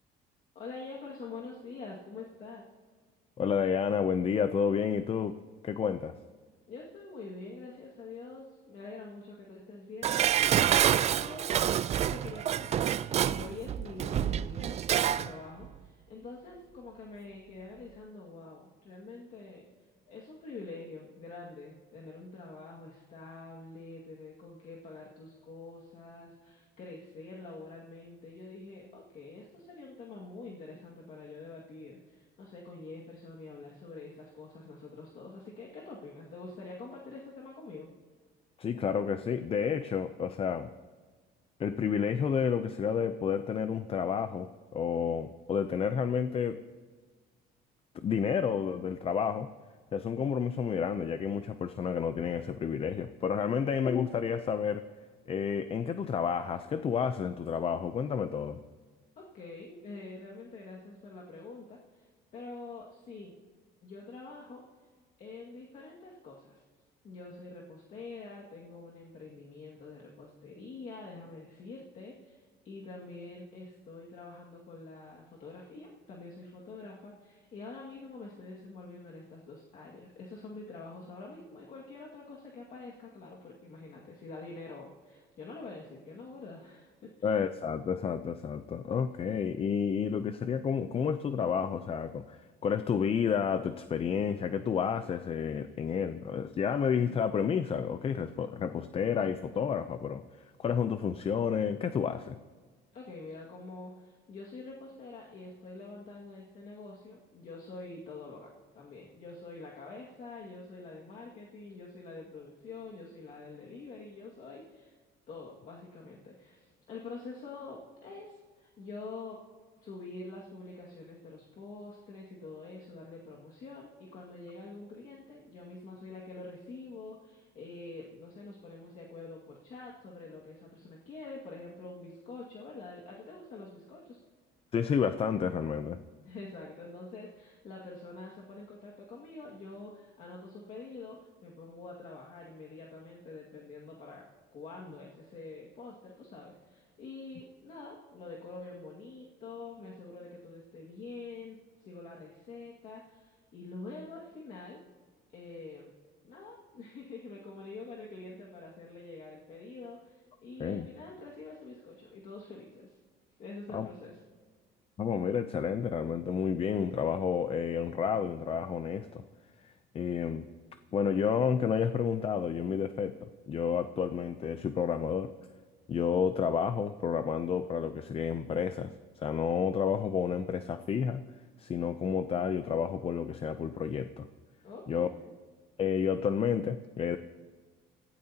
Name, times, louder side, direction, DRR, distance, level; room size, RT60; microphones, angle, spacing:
voice 1, 0.6-2.6 6.7-11.7 12.1-12.9 13.2-19.6 20.1-37.9 59.2-63.3 63.8-64.6 65.2-66.6 67.0-87.4 102.9-115.0 115.3-119.4 119.8-134.2 136.2-154.8 155.3-155.9 156.2-163.0 163.4-164.2 184.6-185.3, left 3 dB, 45° left, -2 dB, 2.1 m, -46 dB
voice 2, 3.4-6.1 38.6-40.7 41.6-46.6 47.9-49.5 49.9-54.8 55.3-58.6 87.2-100.2 100.6-102.4 134.7-136.0 160.6-160.9 163.7-163.9 165.0-169.2 169.6-170.5 170.9-175.3 175.9-181.2 181.6-184.3 184.9-185.1 185.8-187.2, left 7 dB, 30° left, 11 dB, 0.5 m, -30 dB
Dishes pots and pans, 10.0-15.3 15.6-15.7, right 10 dB, 35° right, 0.4 m, -27 dB
25.5 x 16.5 x 2.9 m, 1.5 s
cardioid pair, 135°, 18 cm